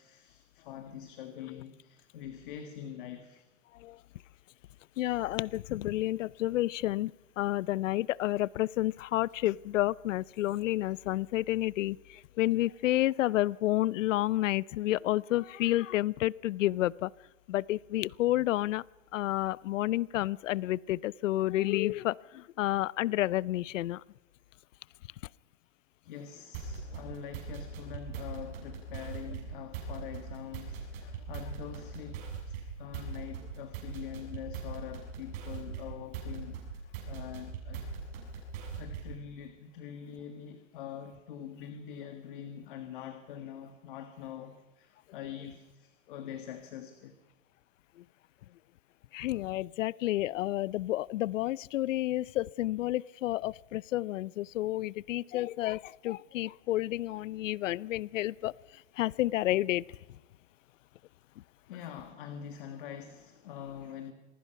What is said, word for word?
for the struggle we face in life. Yeah, uh, that's a brilliant observation. Uh, the night uh, represents hardship, darkness, loneliness, uncertainty. When we face our own long nights, we also feel tempted to give up. But if we hold on, uh, morning comes and with it, so relief uh, and recognition. Yes, uh, like a student uh, preparing uh, for exams, uh, those sleep uh, night uh, feel endless, or uh, people uh, working uh, uh, uh, trilli- trillially uh, to build their dream and not uh, know, not know uh, if uh, they succeeded. Yeah, exactly. Uh, the bo- the boy story is a symbolic for of perseverance. So it teaches us to keep holding on even when help hasn't arrived yet. Yeah, and the sunrise uh, when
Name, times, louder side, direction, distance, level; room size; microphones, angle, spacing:
voice 1, 0.0-3.5 26.0-37.8 38.8-47.1 61.7-64.1, left 9 dB, 40° left, 1.7 m, -44 dB
voice 2, 5.0-7.1 7.4-17.1 17.5-18.8 19.1-24.0 49.1-58.5 59.0-59.8, left 15 dB, 75° left, 0.6 m, -30 dB
sound 1, 26.5-39.2, right 4 dB, 35° right, 6.8 m, -41 dB
26.5 x 19.5 x 5.7 m
supercardioid pair, 175°, 38 cm